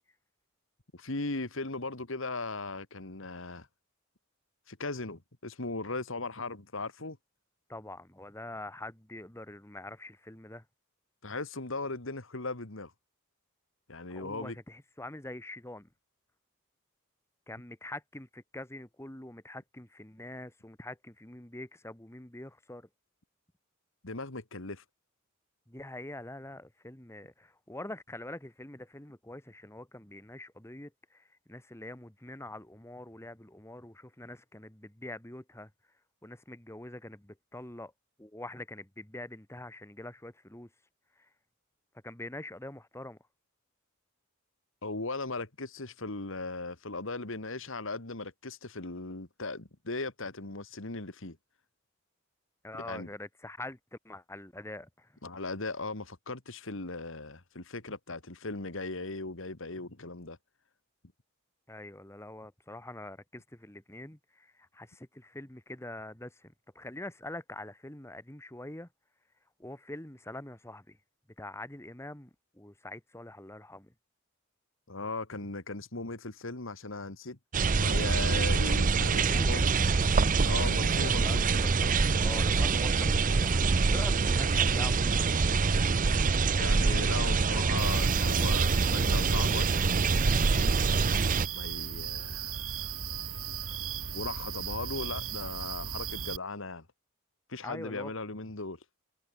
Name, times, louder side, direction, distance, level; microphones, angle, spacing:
voice 1, 0.9-3.7 4.7-7.2 11.2-12.9 13.9-14.6 24.0-24.8 44.8-51.4 52.8-53.1 55.2-60.4 74.9-77.4 77.8-79.7 80.4-81.4 86.6-90.5 91.5-92.5 94.1-96.9 97.5-98.8, left 3 dB, 65° left, 2.2 m, -38 dB
voice 2, 7.7-10.6 14.1-15.9 17.5-22.9 25.7-35.7 36.2-37.9 38.2-40.7 41.2-41.3 42.0-43.2 52.6-55.2 61.7-68.9 69.6-71.0 71.4-73.9 78.9-79.5 81.1-85.4 97.6-98.1, left 1 dB, 15° left, 2.0 m, -44 dB
sound 1, 77.5-91.5, right 4 dB, 40° right, 0.6 m, -25 dB
sound 2, 87.8-96.4, right 7 dB, 85° right, 3.8 m, -37 dB
head